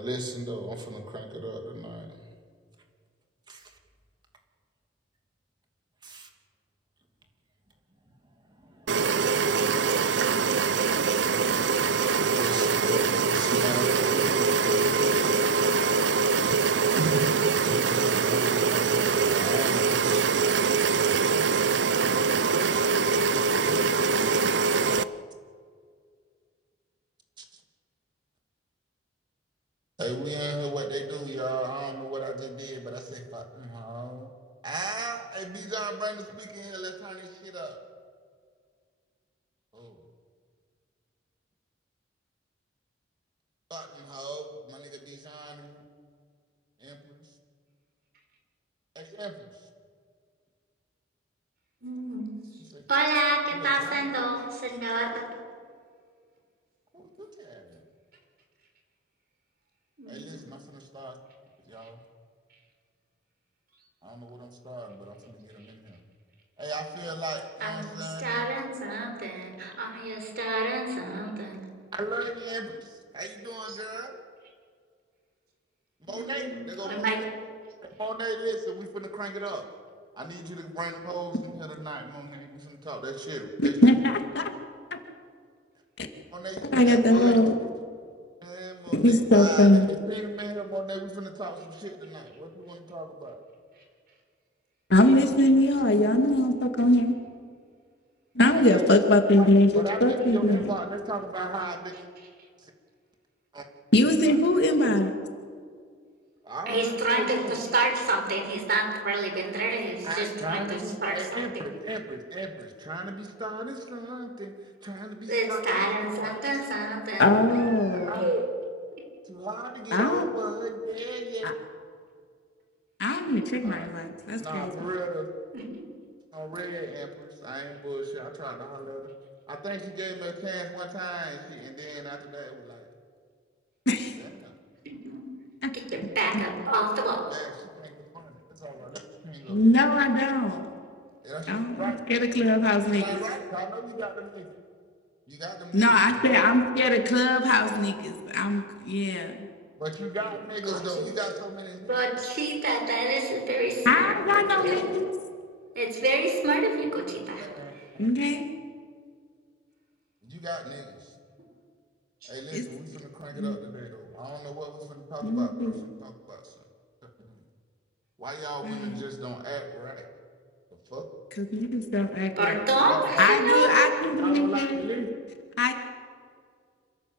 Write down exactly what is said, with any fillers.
Listen though, I'm finna crank it up tonight. Hey, we ain't heard what they do, y'all. I don't know what I just did, but I said, fuck them, ho. Ah, hey, B. John, bring the speaker in here. Let's turn this shit up. Oh. Fuck them, ho. My nigga B. John, Empress. Ex-Empress. Hola, ¿qué está haciendo, señor? Hey, listen, I'm finna start, y'all. I don't know what I'm starting, but I'm finna get them in here. Hey, I feel like, you know I'm starting something. I'm here starting something. I love you, Empress. How you doing, girl? Monet, they go Monet. Monet, listen, we finna crank it up. I need you to bring the hoes in here tonight, Monet. We finna talk that shit. Monet, I got the hoes. He's so funny. We finna talk some shit tonight. What do you want to talk about? I'm listening to y'all. Y'all know I'm fuck on here. I don't give a fuck about these games. Let's talk about how I've been. You was in food inbox. He's trying to, to start something. He's not really been ready. He's just trying to start something. Empress, Empress, trying to be started something. Trying to be started something, something. Oh. I don't, I, I don't even check my inbox. That's nah, crazy. For real. On red, Empress. I ain't bullshit. I tried to holler at her. I think she gave me a chance one time, and then after that, it was like, I get your back up off the wall. That's all right. No, I don't. Yeah, I'm right. Scared of Clubhouse niggas. Right. I know you got them niggas. You got them niggas. No, I said I'm scared of Clubhouse niggas. I'm, yeah. But you got niggas though. You got so many. But Cochita, that is very smart. I don't got no niggas. It's very smart of you, Cochita. Okay. You got niggas. Hey, listen, we finna crank it up today though. I don't know what we're finna talk about, but we're finna talk about something. Why y'all women just don't act right? The fuck? Cause niggas don't act right. Pardon? I do. I do. I,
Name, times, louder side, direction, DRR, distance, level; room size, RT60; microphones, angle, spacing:
voice 1, 0.0-2.2 3.5-3.8 6.0-6.3 8.5-10.6 12.3-15.6 17.4-20.5 27.4-27.5 30.0-34.3 34.6-37.8 39.7-40.0 43.7-45.8 46.8-47.3 48.9-49.5 52.7-52.8 53.5-54.2 56.9-57.8 60.1-61.2 61.7-62.0 64.0-66.0 66.6-68.5 71.9-74.2 76.1-77.1 78.0-79.6 80.1-83.8 86.3-87.5 88.4-93.4 95.8-96.2 98.5-101.9 102.6-102.7 103.5-103.6 104.3-104.4 104.8-104.9 106.4-107.6 110.0-116.3 118.0-118.5 119.2-121.6 123.6-123.9 124.4-125.3 126.3-129.1 129.5-132.9 134.2-134.5 137.3-139.0 139.2-139.6 141.2-142.0 142.9-144.5 145.3-146.2 149.8-152.2 157.4-158.1 160.2-161.1 162.3-165.7 166.0-166.5 167.3-167.4 168.2-170.0 170.9-171.0 172.8-173.3 174.2-175.1, right 2 dB, 25° right, 3 dB, 2.6 m, -36 dB
sound 1, 8.9-25.0, right 5 dB, 75° right, 0.7 m, -24 dB
voice 2, 51.8-52.3 52.9-55.2 60.0-60.4 67.6-71.6 73.7-73.8 76.1-77.2 106.7-111.2 115.3-117.3 117.8-118.4 118.9-119.0 123.1-123.2 125.5-125.6 134.8-135.2 135.9-137.2 150.7-151.0 151.9-154.8 155.7-157.8 162.2-162.3 172.4-173.9, right 2 dB, 60° right, 4 dB, 4.6 m, -28 dB
voice 3, 83.6-84.5 84.9-85.0 86.0-86.1 86.7-87.5 88.9-89.9 94.9-97.2 98.3-100.6 103.9-105.1 117.2-118.2 119.9-120.2 121.4-121.5 123.0-124.7 133.9-134.1 135.6-135.7 136.3-136.4 139.5-140.7 141.5-143.2 145.7-149.5 153.9-155.0 158.0-158.5 162.5-162.7 163.3-163.6 165.2-165.8 168.6-169.0 171.4-172.6 173.2-174.8 175.6-175.7, left 1 dB, 65° left, 5 dB, 2.3 m, -22 dB
27.0 x 17.0 x 7.9 m, 2.1 s
head